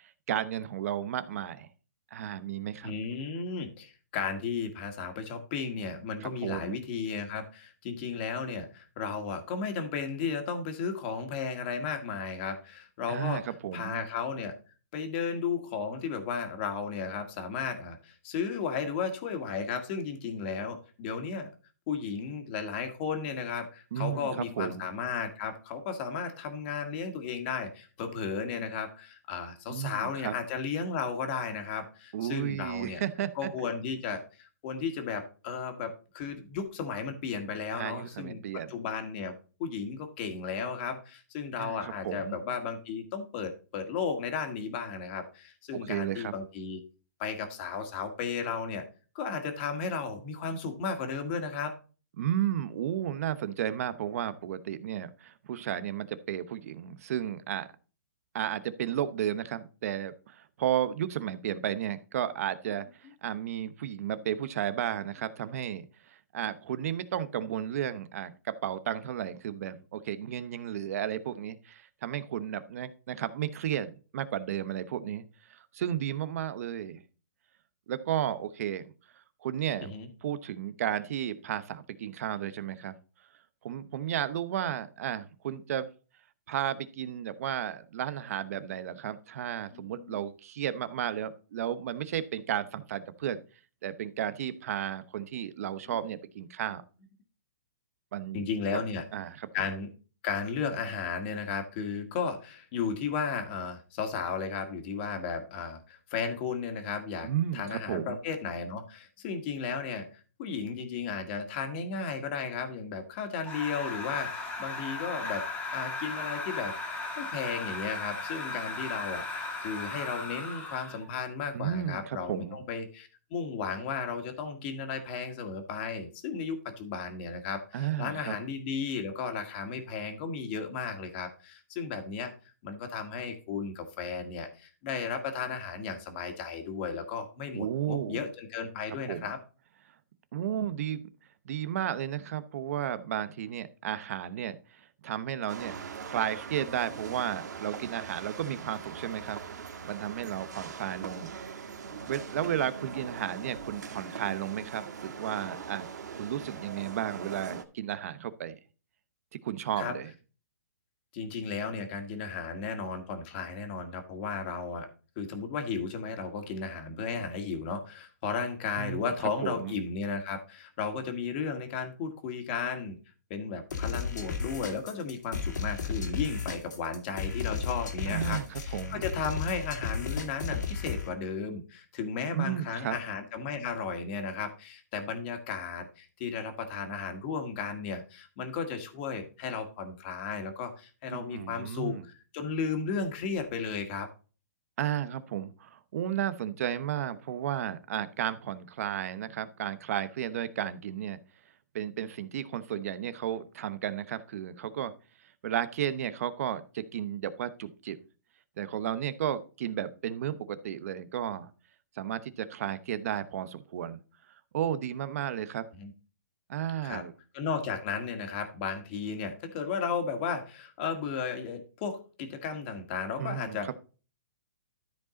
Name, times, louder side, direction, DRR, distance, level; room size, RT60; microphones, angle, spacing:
voice 1, 0.3-1.7 2.1-2.9 6.2-6.8 13.1-14.0 23.9-24.9 29.7-30.3 32.1-33.7 37.7-38.7 41.6-42.4 45.8-46.3 52.2-57.7 58.3-62.9 63.2-65.9 66.3-75.2 75.5-77.0 77.9-78.9 79.4-79.9 80.2-82.9 83.6-85.9 86.5-93.4 93.8-96.8 98.1-98.4 98.7-98.8 99.1-99.5 107.2-108.2 121.5-122.6 127.7-128.4 137.5-138.2 139.1-139.3 140.3-141.1 141.4-144.6 145.0-145.7 146.0-151.3 152.1-155.9 156.2-158.6 159.3-160.1 168.8-169.1 169.4-169.7 178.1-179.1 182.3-183.0 191.1-192.0 194.8-201.2 201.7-204.9 205.4-208.0 208.6-211.5 212.0-214.0 214.5-215.7 216.5-217.1 223.2-223.6, right 10 dB, 55° right, 13 dB, 0.9 m, -33 dB
voice 2, 2.8-13.4 13.7-14.5 14.9-21.5 21.9-33.0 33.4-38.4 38.7-39.3 39.6-46.8 47.2-48.8 49.2-51.8 79.8-80.1 89.7-90.2 95.4-95.5 95.9-96.0 98.3-99.0 99.5-99.9 100.2-115.5 115.7-116.7 117.2-132.3 132.6-139.4 159.8-160.0 161.1-164.9 165.2-173.0 173.3-194.1 215.8-215.9 216.8-217.0 217.3-223.7, left 6 dB, 35° left, 6 dB, 1.9 m, -34 dB
sound 1, 113.4-121.1, left 3 dB, 15° left, 1.7 m, -37 dB
sound 2, 145.5-157.6, right 6 dB, 70° right, 1.6 m, -41 dB
sound 3, 173.7-181.1, left 6 dB, 80° left, 2.5 m, -33 dB
13.0 x 5.0 x 4.0 m, 0.35 s
hypercardioid pair, 155°, 10 cm